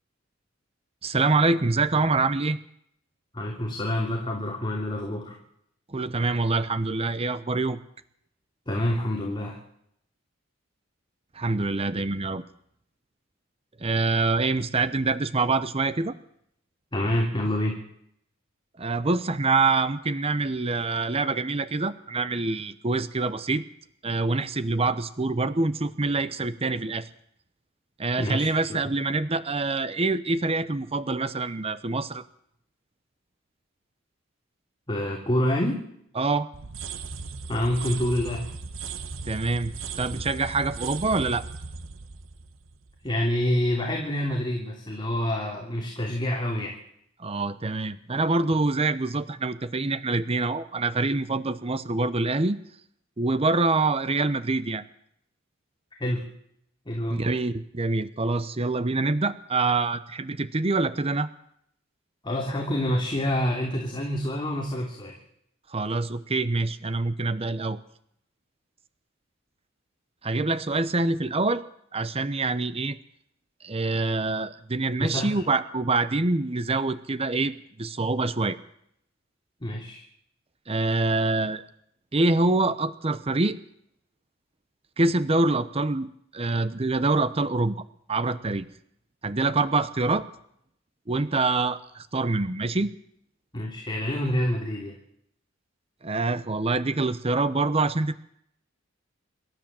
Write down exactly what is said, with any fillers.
السلام عليكم، ازيك يا عمر؟ عامل ايه؟ عليكم السلام، ازيك يا عبد الرحمن؟ ايه الاخبار؟ كله تمام والله الحمد لله. ايه اخبار يومك؟ تمام الحمد لله. الحمد لله دايما يا رب. آه ايه، مستعد ندردش مع بعض شوية كده؟ تمام يلا بينا. آه بص، احنا ممكن نعمل آه لعبة جميلة كده، هنعمل كويز كده بسيط. آه ونحسب لبعض سكور برضو ونشوف مين اللي هيكسب التاني في الاخر. آه خليني ماشي. بس قبل ما نبدأ، آه ايه ايه فريقك المفضل مثلا في مصر؟ آه، كورة يعني. اه. انا ممكن تقول الاهلي. تمام. طب بتشجع حاجة في اوروبا ولا لا؟ يعني بحب ريال مدريد بس اللي هو مش تشجيع قوي يعني. اه تمام، انا برضو زيك بالظبط، احنا متفقين احنا الاثنين اهو. انا فريقي المفضل في مصر برضو الاهلي، وبره ريال مدريد يعني. حلو. حلو أوي. جميل جميل، خلاص يلا بينا نبدأ. أه تحب تبتدي ولا ابتدي انا؟ خلاص احنا ممكن نمشيها، انت تسألني سؤال وانا اسألك سؤال. خلاص اوكي ماشي، انا ممكن ابدأ الاول. هجيب لك سؤال سهل في الاول عشان يعني ايه، آه الدنيا تمشي، نسخن. وبع- وبعدين نزود كده ايه بالصعوبة شوية. ماشي. آه ايه هو اكتر فريق كسب دوري الابطال، آه، دوري ابطال اوروبا عبر التاريخ؟ هدي لك اربع اختيارات وانت اختار منهم، ماشي؟ ماشي، هي غالبا ريال مدريد يعني. آه والله اديك الاختيارات برضه عشان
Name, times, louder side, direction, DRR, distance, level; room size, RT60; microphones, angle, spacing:
voice 1, 1.0-2.6 5.9-7.8 11.3-12.4 13.8-16.1 18.8-23.6 24.0-27.1 28.0-32.2 36.2-36.5 39.2-41.4 47.2-52.6 53.2-54.8 57.1-61.3 65.7-67.8 70.2-71.6 71.9-73.0 73.6-78.6 80.7-81.6 82.1-83.6 85.0-87.8 88.1-88.7 89.2-90.2 91.1-92.9 96.0-98.2, right 3 dB, 30° right, 13 dB, 0.8 m, -25 dB
voice 2, 3.3-5.4 8.7-9.6 16.9-17.8 28.2-28.5 34.9-35.8 37.5-38.5 43.0-46.7 56.0-56.2 56.8-57.2 62.2-65.2 75.0-75.3 79.6-80.0 93.5-94.9, left 1 dB, 25° left, 0 dB, 3.2 m, -27 dB
sound 1, 36.5-43.4, right 4 dB, 80° right, 1.1 m, -37 dB
27.0 x 13.0 x 7.6 m, 0.71 s
head